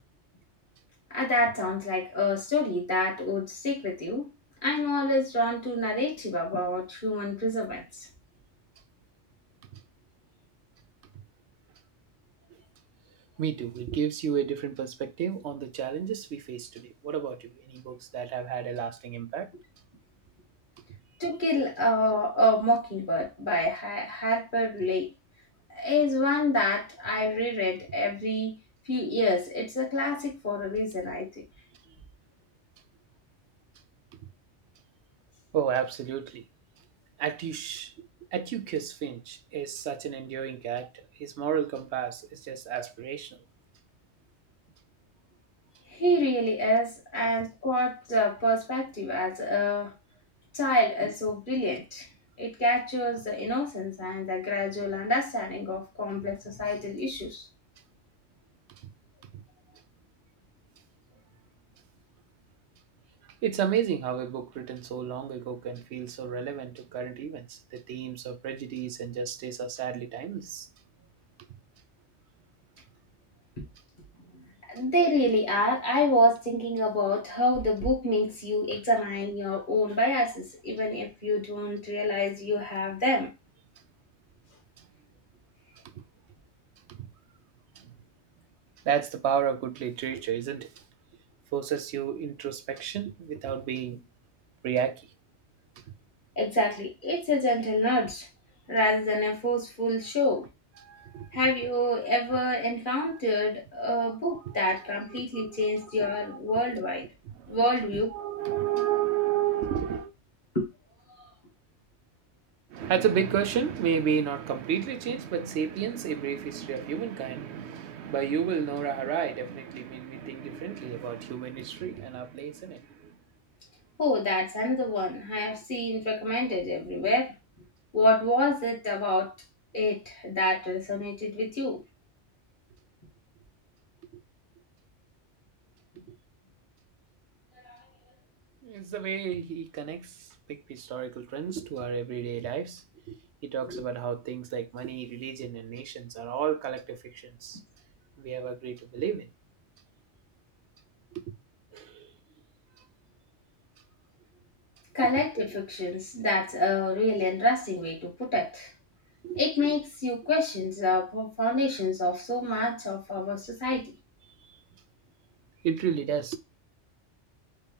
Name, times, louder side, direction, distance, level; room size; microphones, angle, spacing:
voice 1, 1.1-4.3 4.6-7.8 21.2-25.1 25.7-28.5 28.9-31.4 45.9-49.9 50.5-52.1 52.4-57.4 74.7-83.3 96.4-98.3 98.7-100.5 101.3-107.0 107.5-108.1 110.5-110.7 124.0-127.3 127.9-129.3 129.7-131.8 137.7-137.8 143.7-143.8 154.9-158.7 159.4-163.9, left 1 dB, 45° left, 1.6 m, -27 dB
voice 2, 13.4-19.5 35.5-36.4 37.2-37.9 38.3-40.9 41.2-43.4 47.2-47.3 63.4-70.7 86.9-87.1 87.8-87.9 88.9-90.7 91.5-94.0 94.6-95.0 100.8-101.3 103.1-103.2 104.0-104.1 105.1-106.3 107.4-107.6 108.1-110.1 112.7-123.0 138.6-140.1 140.5-142.8 143.1-143.2 143.4-147.6 148.2-149.3 151.1-151.3 151.7-152.1 159.2-159.4 165.6-166.4, right 8 dB, 70° right, 0.9 m, -32 dB
4.4 x 2.9 x 3.4 m
omnidirectional pair, 1.2 m